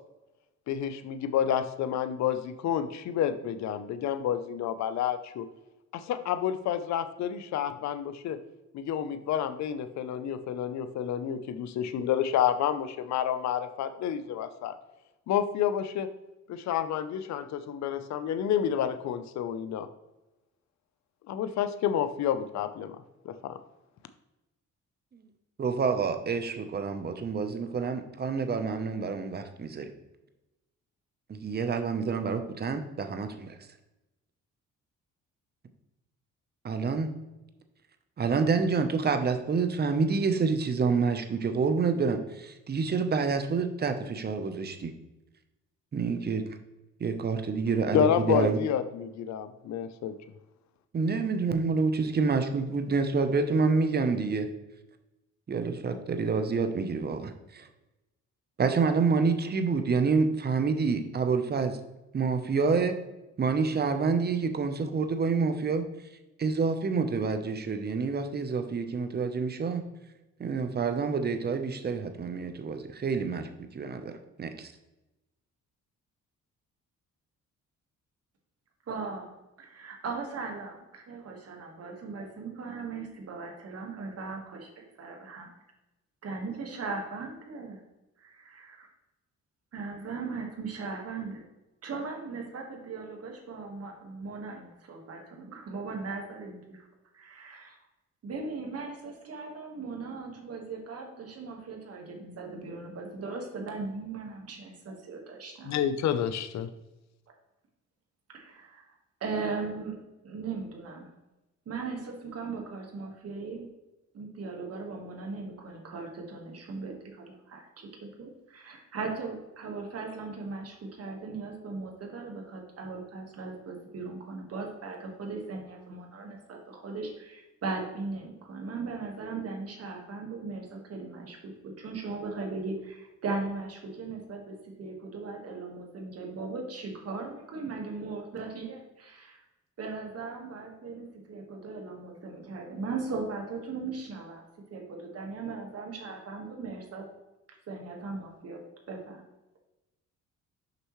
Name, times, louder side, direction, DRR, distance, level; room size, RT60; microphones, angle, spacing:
voice 1, 0.7-5.5 5.9-8.4 8.7-14.8 15.3-16.1 16.5-19.9 21.3-23.0 23.2-23.6 47.9-50.1 105.7-106.7, left 9 dB, 65° left, 11 dB, 0.6 m, -29 dB
voice 2, 25.6-29.9 31.3-33.6 36.6-37.1 38.2-44.9 45.9-46.4 47.0-48.6 50.9-54.5 55.5-57.7 58.6-61.8 62.1-63.0 63.4-65.9 66.4-69.8 70.4-74.7, right 4 dB, 35° right, 8 dB, 0.7 m, -28 dB
voice 3, 78.9-79.3 79.6-84.7 85.0-85.5 86.2-87.8 88.2-88.9 89.7-91.4 91.8-96.9 97.1-97.8 98.2-105.7 108.3-108.9 109.2-111.1 111.6-113.7 114.1-139.4 139.8-144.4 144.7-147.1 147.7-148.6 148.9-149.2, right 4 dB, 55° right, 2 dB, 1.6 m, -38 dB
6.7 x 5.4 x 3.1 m, 1.0 s
cardioid pair, 90°, 30 cm